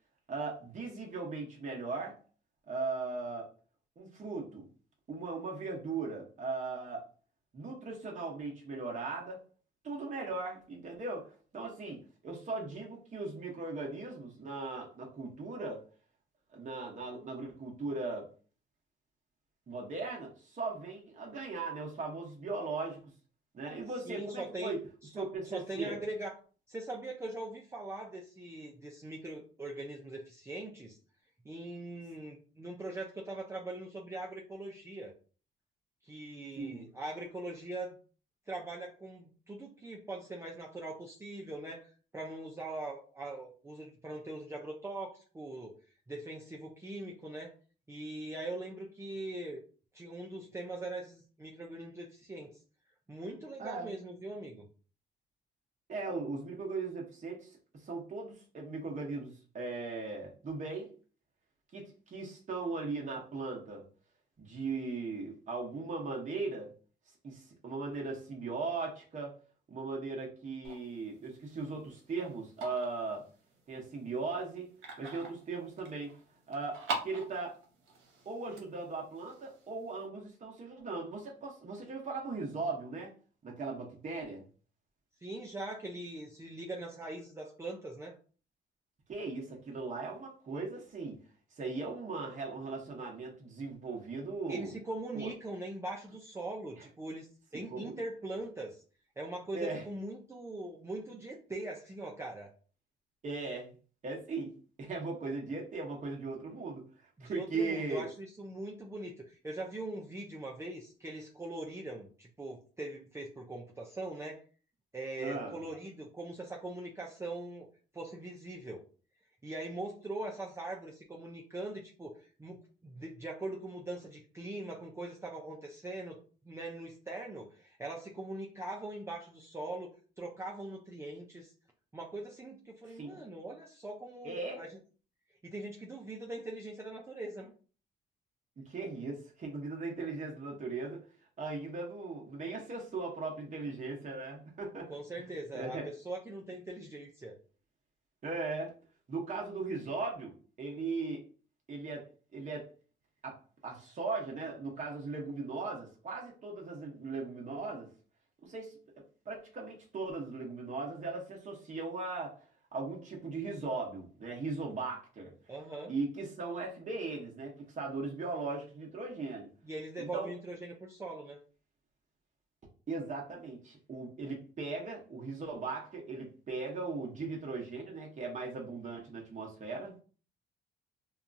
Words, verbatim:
uh, visivelmente melhor, uh, um fruto, uma, uma verdura uh, nutricionalmente melhorada, tudo melhor, entendeu? Então, assim, eu só digo que os micro-organismos na, na cultura, na, na, na agricultura moderna, só vêm a ganhar, né? Os famosos biológicos, né? E você, Sim, como só é que tem, foi? Só, só tem a agregar. Você sabia que eu já ouvi falar desse, desses micro-organismos eficientes em num projeto que eu estava trabalhando sobre agroecologia, que Sim. a agroecologia trabalha com tudo que pode ser mais natural possível, né? Para não usar a, uso, para não ter uso de agrotóxico, defensivo químico, né? E aí eu lembro que tinha, um dos temas era esses micro-organismos eficientes. Muito legal ah, mesmo, viu, amigo? É, os micro-organismos eficientes são todos micro-organismos é, do bem, que, que estão ali na planta de alguma maneira, uma maneira simbiótica, uma maneira que... Eu esqueci os outros termos, uh, tem a simbiose, mas tem outros termos também, uh, que ele está ou ajudando a planta, ou ambos estão se ajudando. Você, você já ouviu falar no rizóbio, né? Naquela bactéria? Sim, já, que ele se liga nas raízes das plantas, né? Que isso, aquilo lá é uma coisa assim... Isso aí é uma, um relacionamento desenvolvido... Eles se comunicam, né, embaixo do solo, tipo, eles têm interplantas. É uma coisa, é. tipo, muito, muito de E T, assim, ó, cara. É, é sim. É uma coisa de E T, é uma coisa de outro mundo. Porque... De outro mundo. Eu acho isso muito bonito. Eu já vi um vídeo uma vez que eles coloriram, tipo, teve, fez por computação, né? É, ah. Colorido, como se essa comunicação fosse visível. E aí mostrou essas árvores se comunicando e, tipo, de, de acordo com mudança de clima, com coisas que estavam acontecendo, né, no externo, elas se comunicavam embaixo do solo, trocavam nutrientes. Uma coisa assim que eu falei, Sim. mano, olha só como é. a gente... E tem gente que duvida da inteligência da natureza, né? Que é isso? Quem duvida da inteligência da natureza ainda não, nem acessou a própria inteligência, né? Com certeza. É. A pessoa que não tem inteligência. É... No caso do rizóbio, ele, ele é, ele é a, a soja, né? No caso das leguminosas, quase todas as leguminosas, não sei se praticamente todas as leguminosas, elas se associam a algum tipo de rizóbio, né? Rizobacter, uhum. e que são F B Ns, né? Fixadores biológicos de nitrogênio. E eles devolvem então, nitrogênio por solo, né? Exatamente. O, ele pega, o Rizobacter, ele pega o dinitrogênio, né, que é mais abundante na atmosfera,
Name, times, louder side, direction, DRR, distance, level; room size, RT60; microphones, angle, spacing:
voice 1, 0.3-2.2 2.7-3.5 4.0-4.7 5.1-7.1 7.5-9.4 9.8-15.8 16.5-18.3 19.7-23.0 23.5-24.8 25.1-26.0 36.6-36.9 53.6-53.9 55.9-60.9 61.7-63.8 64.4-66.7 67.2-69.3 69.7-73.2 73.7-76.1 76.5-77.6 78.3-83.1 83.4-84.4 89.1-91.2 91.6-94.7 95.1-95.3 96.8-96.9 97.7-98.0 99.5-99.9 103.2-103.7 104.0-104.5 104.8-106.8 107.2-108.1 115.2-115.6 132.9-133.2 134.2-134.6 138.6-141.0 141.4-144.9 145.2-145.9 148.2-148.7 149.1-150.3 150.6-151.2 151.7-152.1 152.3-152.7 153.2-153.4 153.6-157.9 158.4-158.7 159.3-162.4 162.7-165.3 165.9-169.5 170.0-170.3 172.9-180.0, right 3 dB, 35° right, -2 dB, 0.8 m, -38 dB
voice 2, 24.1-24.7 25.2-26.3 26.7-31.0 31.4-35.1 36.0-38.0 38.5-45.7 46.1-47.5 47.9-49.6 49.9-52.6 53.1-54.7 85.2-88.2 94.5-98.8 99.2-102.5 107.2-114.4 114.9-117.7 117.9-118.8 119.4-131.5 131.9-134.7 135.4-137.5 144.9-147.4 165.5-165.9 169.6-171.4, right 2 dB, 15° right, -1 dB, 0.5 m, -42 dB
sound 1, 70.6-80.0, right 3 dB, 90° right, 0.8 m, -45 dB
2.8 x 2.3 x 2.5 m, 0.38 s
cardioid pair, 90°, 20 cm